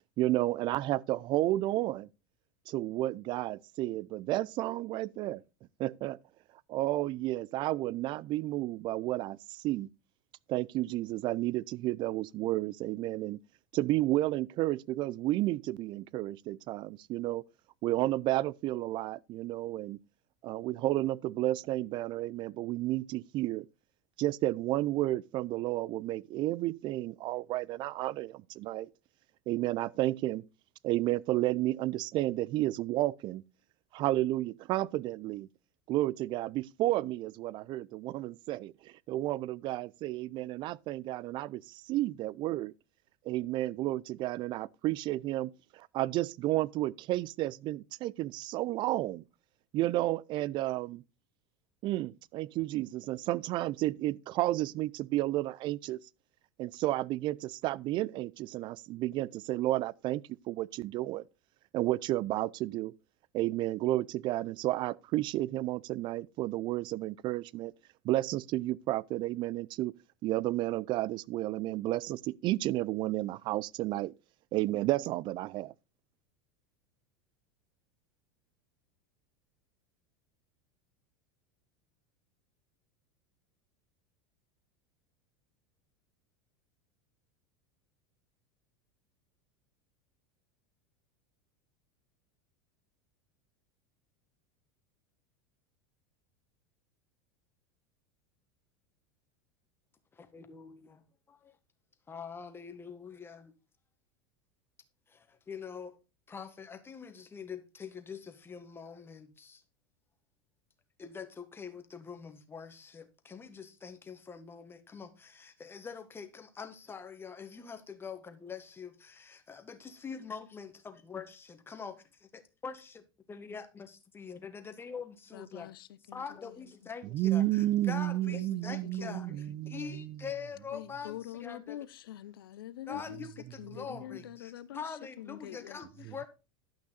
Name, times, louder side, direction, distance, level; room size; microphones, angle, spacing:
voice 1, 0.2-2.1 2.7-5.4 5.8-6.2 6.7-9.9 10.5-13.4 13.7-17.4 17.8-20.0 20.4-23.7 24.2-28.9 29.5-30.5 30.8-33.4 33.9-35.5 35.9-42.7 43.2-49.2 49.7-51.0 51.8-56.0 56.6-61.2 61.7-62.9 63.3-67.7 68.0-69.9 70.2-74.1 74.5-75.7 127.1-130.2 136.1-136.2, right 16 dB, 45° right, 0.4 m, -32 dB
voice 2, 100.2-101.0 101.3-101.6 102.1-103.5 105.1-106.0 106.3-109.6 111.0-122.0 122.3-123.0 123.3-125.7 126.1-131.8 132.9-136.3, left 6 dB, 20° left, 1.6 m, -44 dB
voice 3, 125.3-126.4 128.2-129.4 130.7-133.2 133.6-135.8, left 13 dB, 85° left, 0.6 m, -45 dB
11.5 x 5.8 x 4.0 m
hypercardioid pair, 105°, 12 cm